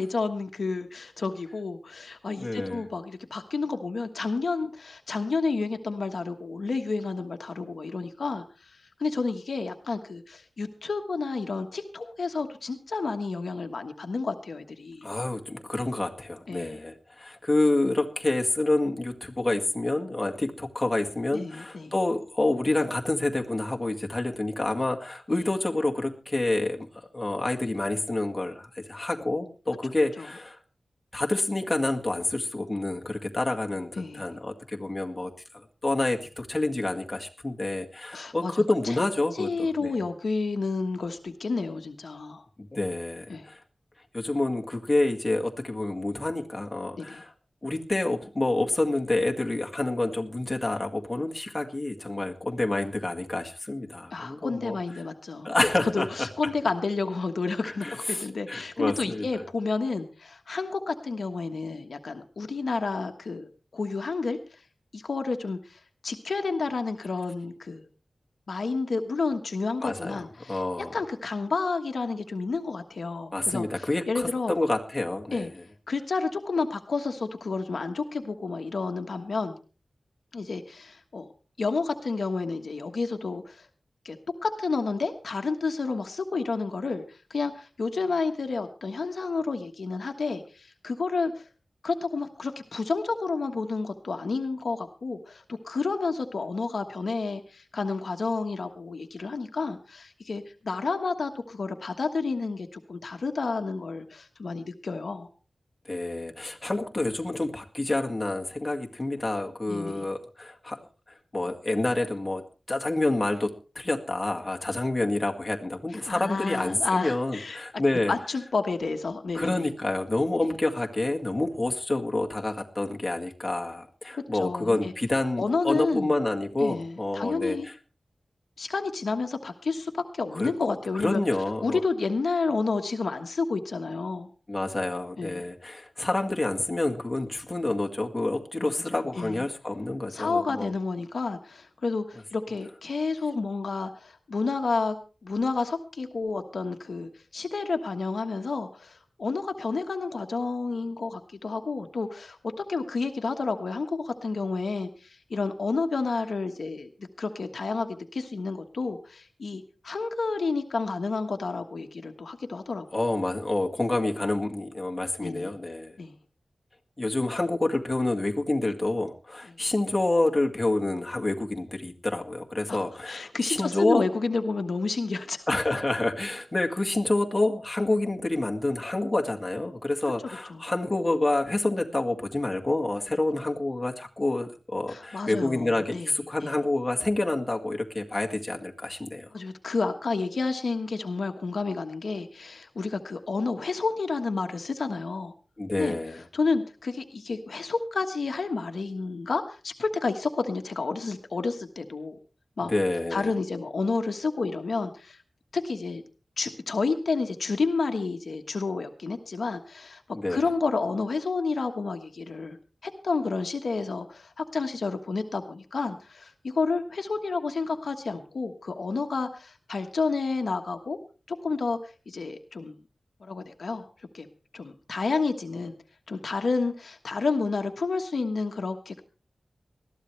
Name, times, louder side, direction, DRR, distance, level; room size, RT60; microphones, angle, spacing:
voice 1, 0.0-8.7 9.0-15.1 16.5-16.8 21.3-21.9 25.3-25.4 30.2-30.3 34.0-34.2 38.1-39.1 39.4-42.4 43.3-43.5 47.0-47.2 54.1-55.5 55.8-64.6 64.9-67.9 68.5-70.6 70.9-73.7 74.1-74.5 75.3-75.5 75.9-79.6 80.3-81.3 81.6-83.7 84.0-84.2 84.4-91.5 91.8-105.3 109.7-110.1 115.9-117.6 118.1-119.7 120.4-120.5 124.1-124.9 125.4-126.1 126.6-127.7 128.6-131.2 131.6-134.3 135.2-135.4 138.6-139.5 140.1-145.0 145.2-156.9 157.2-162.9 165.2-165.5 166.0-166.1 172.7-172.8 173.1-175.4 180.5-180.6 184.9-186.1 186.4-186.5 189.3-195.3 195.8-202.2 202.6-202.7 203.1-205.2 205.5-206.0 206.4-210.0 210.3-212.6 212.8-221.0 221.3-222.7 223.2-223.9 224.1-224.3 224.5-225.7 226.1-229.0, left 4 dB, 75° left, 6 dB, 1.3 m, -30 dB
voice 2, 2.4-2.8 15.0-30.6 31.1-40.0 42.6-43.6 44.1-47.3 47.6-54.8 55.4-56.3 57.6-59.3 69.8-70.9 73.3-75.5 105.9-110.8 111.3-118.1 119.3-127.7 130.3-130.5 131.0-131.8 134.5-140.7 162.9-165.9 167.0-174.0 175.5-189.3 195.6-196.2 202.7-203.3 210.1-210.5, left 2 dB, 25° left, 1 dB, 2.0 m, -28 dB
20.5 x 13.5 x 3.3 m, 0.35 s
wide cardioid pair, 100°, 0 cm